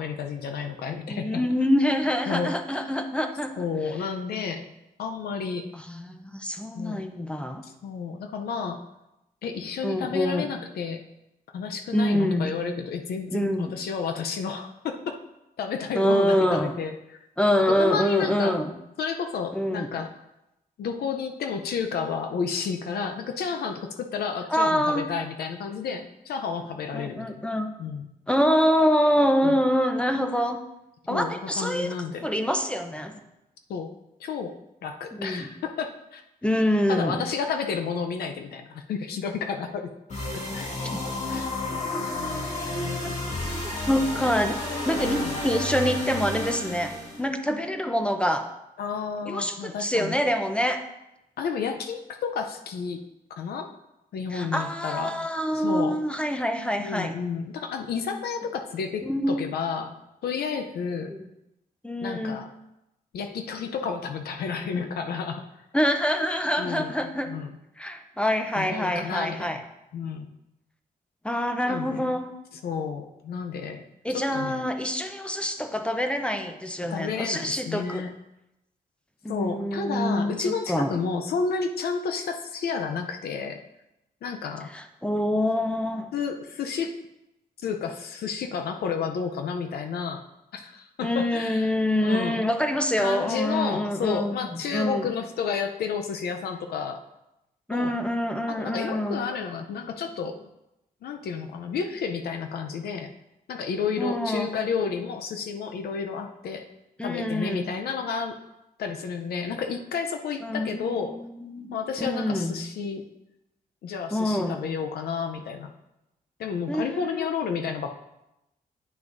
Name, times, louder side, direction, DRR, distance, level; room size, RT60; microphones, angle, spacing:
voice 1, 0.0-1.4 2.3-2.9 3.6-4.7 5.0-5.7 6.7-7.0 7.6-8.8 9.4-11.0 11.5-15.2 15.6-17.2 17.5-18.6 19.0-20.1 20.8-27.3 27.8-28.1 29.4-29.5 31.1-32.3 33.7-33.9 34.2-34.5 34.8-36.2 36.9-39.9 40.3-40.7 41.3-41.5 45.2-45.4 48.8-50.2 51.4-53.0 53.3-53.7 54.1-55.2 55.5-56.0 56.8-61.2 62.0-62.5 63.1-65.4 66.6-66.9 67.3-67.5 68.5-69.6 69.9-70.3 71.6-72.1 72.6-73.8 74.1-74.7 76.8-78.1 79.3-83.6 84.2-84.7 86.1-86.9 87.6-90.2 90.5-91.7 92.0-92.4 93.0-97.0 97.7-97.9 98.5-100.5 101.0-103.1 103.5-106.7 107.0-108.4 108.8-111.2 111.7-113.0 113.8-115.7 116.4-117.9, left 6 dB, 80° left, 5 dB, 0.6 m, -31 dB
voice 2, 1.1-3.6 5.7-7.6 9.8-10.5 11.9-12.5 13.3-13.7 15.9-16.7 17.4-18.7 19.5-19.9 24.5-25.1 26.9-27.7 28.3-30.6 31.1-31.9 32.2-33.2 35.2-35.5 36.4-37.2 40.9-41.0 43.0-43.1 43.9-48.5 49.3-50.8 54.3-57.1 59.0-59.4 61.1-61.3 61.8-62.4 65.7-67.4 67.8-69.6 71.2-72.3 74.0-78.0 79.2-80.9 84.7-86.1 91.0-95.1 97.7-99.3 104.0-104.5 107.0-107.7 110.4-112.5 114.1-114.6 116.7-117.3, equal, 5° left, 6 dB, 0.6 m, -26 dB
sound 1, 40.1-47.2, left 2 dB, 50° left, 2.2 m, -31 dB
9.1 x 5.9 x 2.6 m, 0.90 s
cardioid pair, 110°, 16 cm